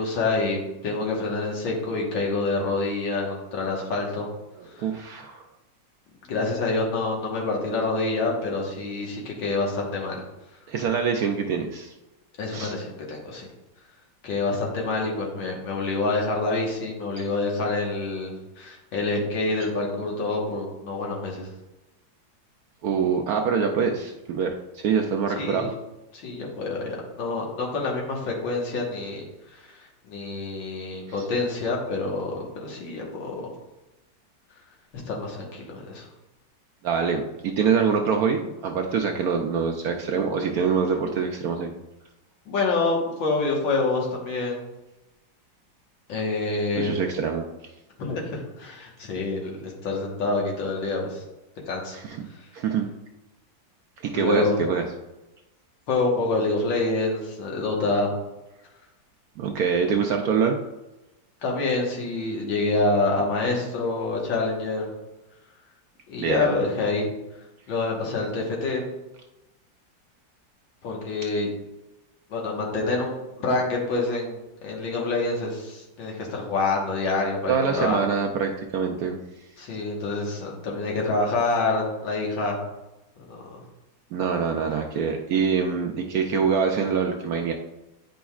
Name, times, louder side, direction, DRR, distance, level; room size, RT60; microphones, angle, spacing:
voice 1, 0.0-4.3 4.8-4.9 6.2-10.2 12.4-13.5 14.2-21.5 25.4-25.7 26.1-29.2 29.5-33.5 35.1-36.1 42.5-44.6 46.1-47.0 48.0-51.2 51.7-52.0 54.1-54.6 55.9-58.1 61.4-64.9 66.1-67.0 67.7-68.8 70.8-71.5 72.3-78.0 79.6-82.6 83.5-83.6, left 3 dB, 90° left, -1 dB, 2.1 m, -27 dB
voice 2, 4.6-5.4 10.7-11.9 12.5-12.7 22.8-24.5 24.8-25.7 31.1-31.2 36.8-41.7 46.7-47.4 51.9-52.3 52.5-52.9 54.0-54.8 59.4-60.6 66.2-66.5 77.5-79.2 84.1-87.5, right 6 dB, 75° right, 3 dB, 0.8 m, -25 dB
9.2 x 5.1 x 2.3 m, 0.99 s
omnidirectional pair, 2.0 m